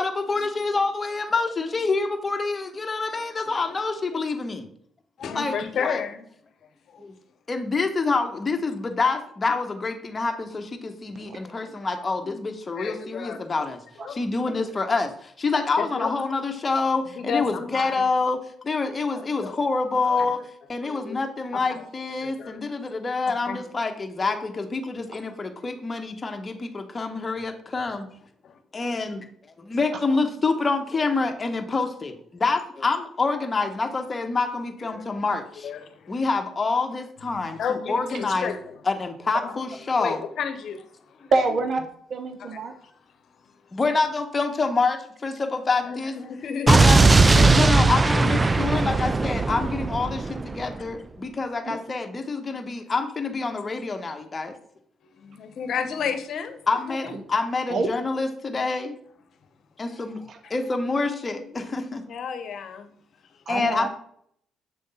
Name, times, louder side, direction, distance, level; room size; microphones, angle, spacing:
voice 1, 0.0-4.7 5.3-6.0 7.0-7.1 7.5-13.8 14.1-20.4 20.7-28.1 28.7-29.3 29.6-35.7 36.1-38.5 38.8-40.2 43.7-46.2 46.7-54.6 56.7-58.9 59.8-62.0 63.5-63.9, left 3 dB, 30° left, 1.1 m, -27 dB
voice 2, 5.2-6.3 6.9-7.0 12.2-12.3 12.7-13.4 14.0-14.2 15.8-16.1 16.8-18.0 19.1-19.6 20.0-20.3 20.8-21.2 21.5-21.8 22.2-22.7 23.5-23.6 28.4-28.6 34.9-35.0 35.6-36.2 37.3-38.6 39.4-39.6 40.0-40.9 41.2-41.3 42.4-42.6 45.8-47.6 55.1-56.6 56.9-57.1 62.1-62.9, left 6 dB, 65° left, 0.9 m, -32 dB
voice 3, 41.3-42.7 51.7-51.8 57.1-57.2 57.7-57.9 60.3-60.4 63.5-63.9, right 3 dB, 55° right, 0.8 m, -26 dB
Explosion, 46.7-50.7, right 3 dB, 25° right, 0.3 m, -18 dB
7.7 x 3.5 x 5.5 m
cardioid pair, 90°, 0 cm